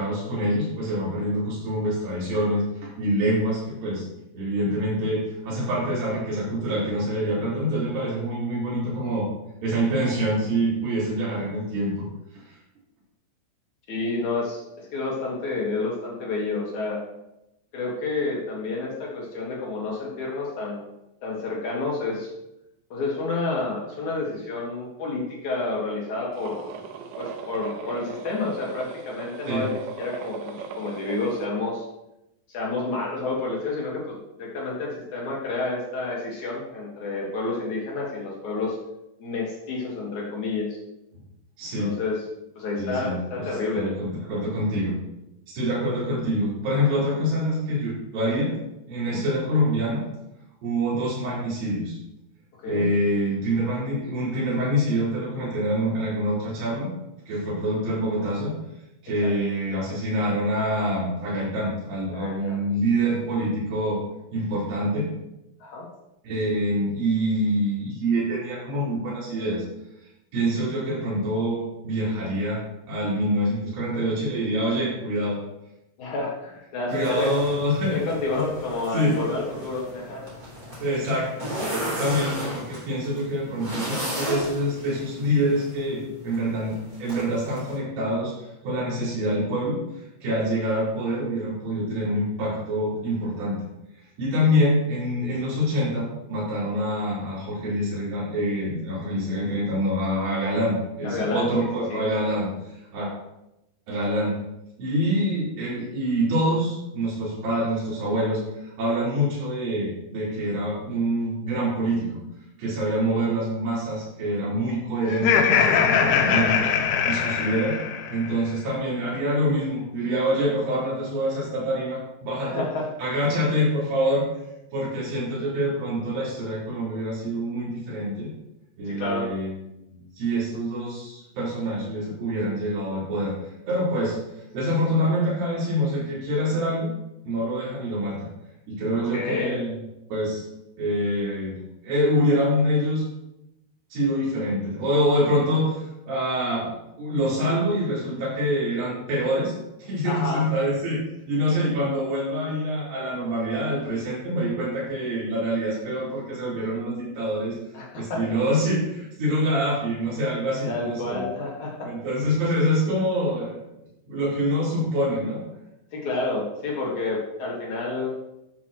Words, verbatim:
con ellos, pues se van perdiendo costumbres, tradiciones y lenguas que pues evidentemente hacen parte de esa riqueza cultural que no se debería perder. Entonces me parece muy, muy bonito como esa intención si pudiese viajar en el tiempo. Sí, no, es, es que es bastante, es bastante bello. O sea, creo que también esta cuestión de como no sentirnos tan, tan cercanos es, pues es una, es una decisión política realizada por, pues por, por el sistema. O sea, prácticamente no es Sí, ni siquiera como que nosotros como individuos seamos, seamos malos o algo por el estilo, sino que pues directamente el sistema crea esta decisión entre pueblos indígenas y los pueblos mestizos, entre comillas. sí, Entonces, pues ahí sí, está, sí, está terrible. estoy de acuerdo contigo. Estoy de acuerdo contigo. Por ejemplo, otra cosa en las que yo lo haría, en la historia colombiana hubo dos magnicidios. Ok, Eh, el primer magni- un primer magnicidio, te lo comenté en, en alguna otra charla, que fue producto del Bogotazo, exacto. que asesinaron a, a Gaitán, al- a Agaitán. un líder político importante, Ajá. eh, y, y él tenía como muy buenas ideas. Pienso yo que de pronto viajaría al mil novecientos cuarenta y ocho y ocho y le diría, oye, cuidado, Ya, ten, cuidado, ten contigo como a sí, volver al futuro. Ajá. exacto. También porque pienso yo que de pronto son esos, de esos líderes que en verdad, en verdad están conectados con la necesidad del pueblo, que al llegar al poder hubieran podido tener un impacto importante. Y también en, en los ochenta mataron a, a Jorge Eliezer, Ga- eh, a Jorge Eliezer Gaitán, no, a, a Galán, A es Galán, otro, sí, sí, a sí. Galán, a Galán. Y, eh, y todos, nuestros padres, nuestros abuelos, hablan mucho de, de que era un gran político, que sabía mover las masas, que era muy coherente con sus comportamientos y sus ideas. Entonces también haría lo mismo. Diría, oye, por favor, no te subas a esta tarima, bájate, agáchate, por favor, porque siento yo que de pronto la historia de Colombia hubiera sido muy diferente Sí, claro. eh, si estos dos personajes hubiese- hubieran llegado al poder. Pero pues, desafortunadamente acá decimos, el que quiere hacer algo, no lo dejan y lo matan. Y creo Ok. yo que, pues, eh, eh, hubieran ellos sido diferentes. O, o de pronto ah, los salvo y resulta que eran peores. Y Ajá. resulta, sí, y no sé, y cuando vuelva ahí a, a la normalidad del presente, me di cuenta que la realidad es peor porque se volvieron unos dictadores estilo, sí, estilo Gaddafi, no sé, algo así, Tal no sé. cual. Entonces, pues eso es como lo que uno supone, ¿no? Sí, claro. Sí, porque al final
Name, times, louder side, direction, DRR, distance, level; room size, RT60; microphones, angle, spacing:
voice 1, 0.0-4.1 4.3-9.3 9.6-12.1 12.3-12.6 29.5-29.7 41.6-41.9 42.8-43.1 43.7-44.9 45.5-48.5 48.9-50.0 50.6-52.0 52.7-56.9 57.3-58.5 59.0-64.0 64.3-65.1 66.2-69.6 70.3-75.4 76.9-78.0 78.3-78.4 78.9-79.2 80.8-81.3 81.9-93.6 94.2-103.1 103.9-104.3 104.8-112.2 112.6-116.7 117.0-117.8 118.1-122.6 123.0-124.3 124.7-128.3 128.8-129.6 129.9-133.3 133.7-134.2 134.5-136.9 137.2-138.3 138.7-139.8 140.1-140.5 140.8-141.6 141.8-143.1 143.9-149.5 149.8-157.6 158.0-161.3 161.8-163.6 164.1-165.4, equal, 45° right, -8 dB, 5.7 m, -25 dB
voice 2, 13.9-17.0 17.7-20.8 21.2-22.3 22.9-26.7 27.2-31.8 32.5-38.8 39.2-40.7 41.8-42.1 42.6-43.9 49.1-49.2 52.6-52.9 59.2-59.3 62.1-62.6 65.6-65.9 76.0-77.3 77.9-80.2 101.0-102.0 122.4-122.8 128.9-129.3 139.1-139.6 150.1-150.4 157.7-158.2 160.7-161.9 165.9-168.1, left 3 dB, 60° left, -3 dB, 2.0 m, -29 dB
sound 1, 26.3-31.5, right 5 dB, 80° right, 2.7 m, -38 dB
sound 2, 76.9-87.8, equal, 20° right, 3.4 m, -35 dB
Laughter, 115.1-118.3, left 7 dB, 80° left, 3.2 m, -21 dB
13.0 x 7.7 x 3.1 m, 0.89 s
omnidirectional pair, 5.8 m